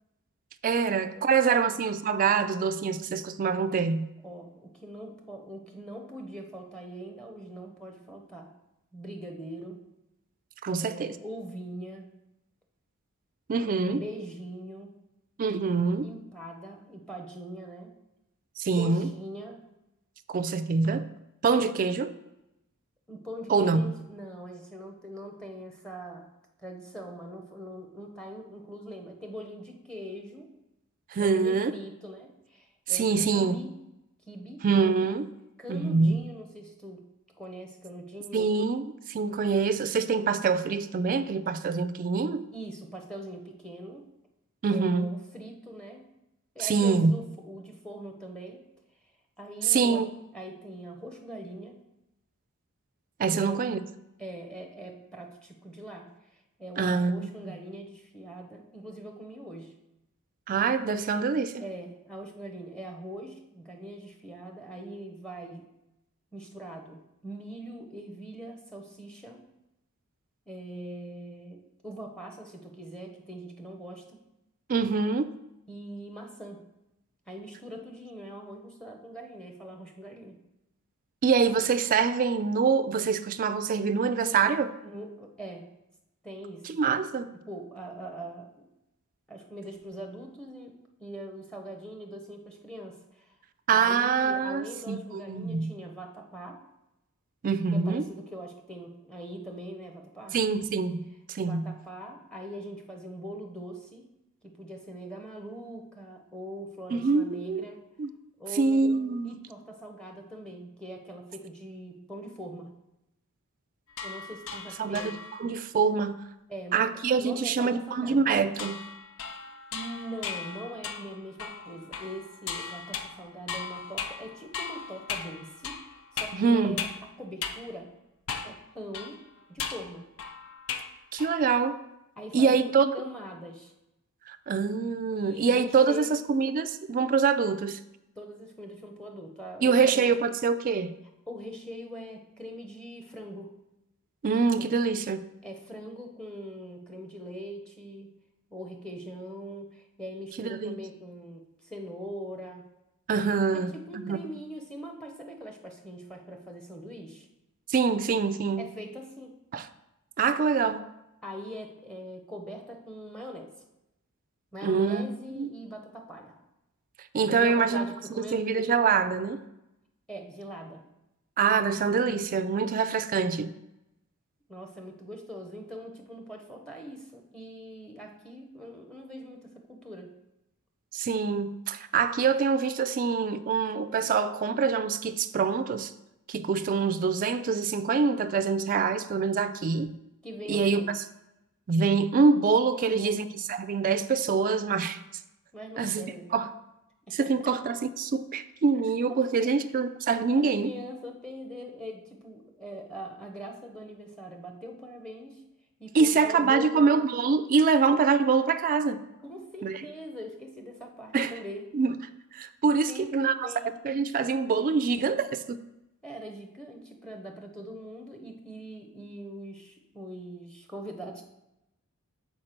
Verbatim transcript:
Era. Quais eram, assim, os salgados, docinhos que vocês costumavam ter? Ó, o que não, po- o que não podia faltar e ainda hoje não pode faltar: brigadeiro, Com certeza. uvinha, Uhum. beijinho, Uhum. empada, empadinha, né? Sim, Coxinha, com certeza. Pão de queijo um pão de ou queijo. A não? gente, não, a gente não tem, não tem essa tradição, mas não, não, não tá in- incluso, lembra? Tem bolinho de queijo, bolinho Hum. frito, né? É, Sim, sim. quibe, quibe, Hum. canudinho, Uhum. não sei se tu conhece canudinho. Sim, sim, conheço. Vocês têm pastel frito também? Aquele pastelzinho pequenininho? Isso, pastelzinho pequeno, é, Uhum. frito, né? Às vezes o, Sim, fo- o de forno também. Aí negócio, sim. aí tem arroz com galinha, Essa eu não conheço. é, é, é prato típico de lá. É um arroz Ah, com galinha desfiada. Inclusive eu comi hoje. ai, deve ser uma delícia. É, arroz com galinha. É arroz, galinha desfiada, aí vai misturado milho, ervilha, salsicha, é, uva passa, se tu quiser, que tem gente que não gosta, Uhum. e maçã. Aí mistura tudinho, é um arroz misturado com galinha. Aí fala arroz com galinha. E aí, vocês servem no. Vocês costumavam servir no aniversário? No- é, tem Que isso. massa! Tipo, a, a- a- as comidas para os adultos e, e os salgadinhos e docinho para as crianças. Aí, Ah, além do sim. arroz com galinha, tinha vatapá, que é parecido com o Uhum. que eu acho que tem aí também, né? Vatapá. Sim, sim, sim. Vatapá. Aí a gente fazia um bolo doce, que podia ser nega maluca, ou floresta negra, Uhum. ou Sim. e torta salgada também, que é aquela feita de pão de forma. Eu não sei se tu já Salgada de comeu. pão de forma. É, não, Aqui a não gente é chama torta de pão de salgada. metro. Não, não é a me- mesma coisa. Esse, a torta salgada é uma torta, é tipo uma torta doce, só que Hum, é a cobertura é pão de forma. que legal. Aí E fazia aí, em todo... camadas. ah, E o e aí todas recheio, essas comidas vão para os adultos. todas as comidas vão pro adulto. A- E o Os recheio pode ser o quê? O recheio é creme de frango. Hum, que delícia. É frango com creme de leite ou requeijão, e aí Que mistura delícia. também com cenoura. É Aham, tipo um aham. creminho, assim, uma pasta, sabe aquelas pastas que a gente faz para fazer sanduíche? Sim, sim, É sim. feito assim. Ah, que legal. Aí é, é coberta com maionese. Maionese Hum. e batata palha. Aí Então eu deu imagino vontade que de tu fosse comer? servida gelada, né? É, gelada. Ah, deve ser uma delícia. Muito refrescante. Nossa, é muito gostoso. Então, tipo, não pode faltar isso. E aqui eu não eu não vejo muito essa cultura. Sim. Aqui eu tenho visto assim, um- o pessoal compra já uns kits prontos que custam uns duzentos e cinquenta, trezentos reais, pelo menos aqui. Que vem E o aí o quê? pessoal vem um bolo que eles dizem que servem dez pessoas, mas Mas não você tem que serve. cor- você tem que cortar assim super pequenininho, porque, gente, não serve A ninguém. criança perder, é tipo, é, a, a graça do aniversário, é bater o parabéns e E se cortar o acabar de comer o bolo. bolo e levar um pedaço de bolo para casa, Com né? certeza, eu esqueci dessa parte também. Por isso que Sempre na nossa época tem. a gente fazia um bolo gigantesco. Era gigante para dar para todo mundo e, e, e os, os convidados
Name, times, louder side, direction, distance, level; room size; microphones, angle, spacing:
voice 1, 0.6-4.1 10.6-11.2 13.5-14.0 15.4-16.1 18.6-19.1 20.3-21.1 21.4-22.1 23.5-23.9 31.1-31.7 32.9-33.6 34.6-35.3 35.7-36.2 38.3-42.4 44.6-45.1 46.6-47.1 49.6-50.1 53.2-53.8 56.8-57.5 60.5-61.6 74.7-75.3 81.2-84.7 86.6-87.3 93.7-95.7 97.4-98.0 100.3-101.7 106.9-107.6 108.0-108.1 108.5-109.4 114.8-115.1 115.4-116.2 116.7-118.8 126.3-126.8 131.1-131.8 132.3-132.9 134.3-137.8 139.6-140.9 144.2-145.3 150.4-150.7 153.1-154.2 157.7-158.7 159.5-159.7 160.2-160.9 164.6-165.1 165.4-165.5 167.1-167.8 168.3-169.4 171.4-173.5 180.9-185.9 186.3-189.9 190.5-191.0 191.7-195.0 195.8-196.0 196.3-196.5 197.1-200.7 205.9-209.0 209.6-209.8 211.1-211.3 211.7-211.9 212.3-213.5 213.8-215.6, right 5 dB, 40° right, 0.3 m, -25 dB
voice 2, 4.2-8.5 8.9-9.8 10.7-12.1 13.7-14.9 16.0-17.9 18.7-19.6 23.1-26.3 26.6-30.5 31.2-33.7 34.3-34.6 35.6-37.0 37.4-38.4 42.5-44.0 44.7-46.0 46.5-48.6 49.4-50.0 50.3-51.8 53.3-53.6 54.2-59.7 61.6-65.6 66.3-69.4 70.5-74.2 75.7-76.6 77.3-80.4 84.2-84.4 84.8-85.6 86.2-86.6 87.5-88.7 89.3-90.7 91.0-93.4 93.7-96.6 97.7-100.4 101.4-104.0 104.4-107.8 108.4-112.7 114.0-115.1 116.5-116.8 117.2-118.3 119.7-125.8 126.1-126.9 127.2-127.9 128.4-129.2 129.5-130.0 132.2-133.7 135.1-136.1 138.2-140.1 141.3-143.5 145.4-148.1 148.5-152.6 153.5-157.3 158.6-159.3 161.2-163.5 164.5-166.3 167.3-168.4 170.1-170.8 174.5-180.1 190.2-190.9 192.7-193.3 195.5-196.4 197.2-197.3 199.1-199.5 200.3-205.4 205.8-206.9 207.5-207.6 209.2-211.6 212.9-213.7 216.0-221.2, equal, 5° left, 0.7 m, -42 dB
sound 1, 113.9-115.5 118.6-127.1 127.4-127.6 128.3-128.6 128.9-130.9 131.2-131.5, left 6 dB, 70° left, 0.6 m, -38 dB
6.5 x 4.6 x 4.3 m
head